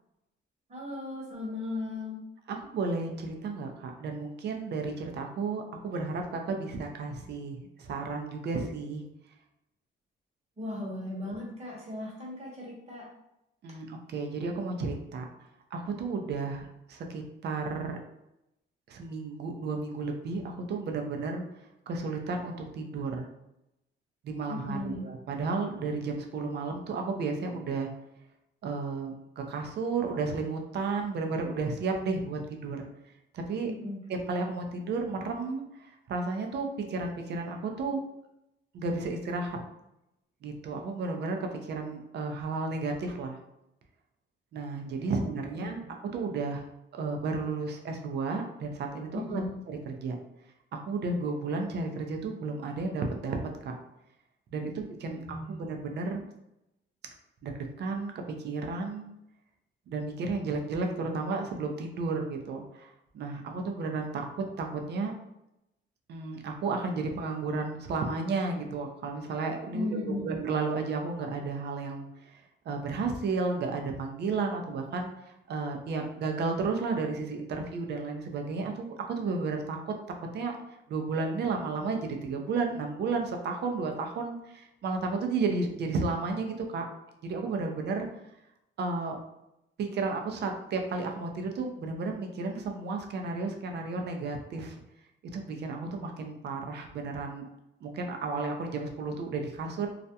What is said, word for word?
Halo, selamat malam. Aku boleh cerita nggak, Kak? Dan mungkin dari ceritaku, aku berharap Kakak bisa kasih saran juga sih. Wah, boleh banget, Kak. Silahkan, Kak, cerita. Mmm, oke, jadi aku mau cerita. Aku tuh udah sekitar seminggu, dua minggu lebih, aku tuh bener-bener kesulitan untuk tidur di malam hari. Mhm. Padahal dari jam sepuluh malam tuh aku biasanya udah, eee, ke kasur, udah selimutan, bener-bener udah siap deh buat tidur. Tapi Mhm. tiap kali aku mau tidur merem, rasanya tuh pikiran-pikiran aku tuh nggak bisa istirahat gitu. Aku bener-bener kepikiran, eee, hal-hal negatif lah. Nah, jadi sebenarnya Oke. aku tuh udah, eee, baru lulus S dua dan saat ini tuh aku lagi Mhm. cari kerja. Aku udah dua bulan cari kerja tuh belum ada yang dapet-dapet, Kak. Dan itu bikin aku Oke. bener-bener deg-degan, kepikiran, dan mikir yang jelek-jelek terutama sebelum tidur gitu. Nah, aku tuh beneran takut, takutnya, mmm, aku akan jadi pengangguran selamanya gitu. Kalau misalnya ini udah dua bulan Mmm. berlalu aja aku nggak ada hal yang Eee, berhasil, nggak ada panggilan atau bahkan, eee, ya gagal teruslah dari sisi interview dan lain sebagainya, aku aku tuh bener-bener takut, takutnya dua bulan ini lama-lama jadi tiga bulan, enam bulan, setahun, dua tahun, malah takutnya dia jadi jadi selamanya gitu, Kak. Jadi aku bener-bener, eee, pikiran aku saat tiap kali aku mau tidur tuh bener-bener mikirin semua skenario-skenario negatif. Itu bikin aku tuh makin parah beneran. Mungkin awalnya aku jam sepuluh tuh udah di kasur,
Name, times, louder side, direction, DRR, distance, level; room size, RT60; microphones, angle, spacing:
voice 1, 0.7-2.2 10.6-13.1 24.5-25.1 33.6-34.0 45.1-45.2 45.6-45.9 49.1-49.6 54.6-54.9 55.1-55.6 69.7-70.4, left 2 dB, 35° right, -3 dB, 1.0 m, -36 dB
voice 2, 2.5-9.0 13.6-15.2 15.7-18.0 18.9-21.4 21.9-23.3 24.2-27.9 28.6-32.8 33.3-33.7 34.1-38.0 38.7-39.6 40.4-43.4 44.5-45.8 46.1-50.1 50.9-53.4 53.6-53.8 54.5-56.2 57.4-58.1 58.4-59.1 59.9-62.9 63.1-64.3 64.6-65.1 66.1-69.9 70.2-72.1 72.3-72.4 72.7-75.1 75.5-78.9 79.2-79.9 80.3-80.5 80.9-86.8 87.2-88.1 88.8-89.2 89.8-94.8 95.3-97.5 97.8-99.9, right 4 dB, 60° right, 3 dB, 0.5 m, -33 dB
2.4 x 2.1 x 2.7 m, 0.85 s
cardioid pair, 90°, 20 cm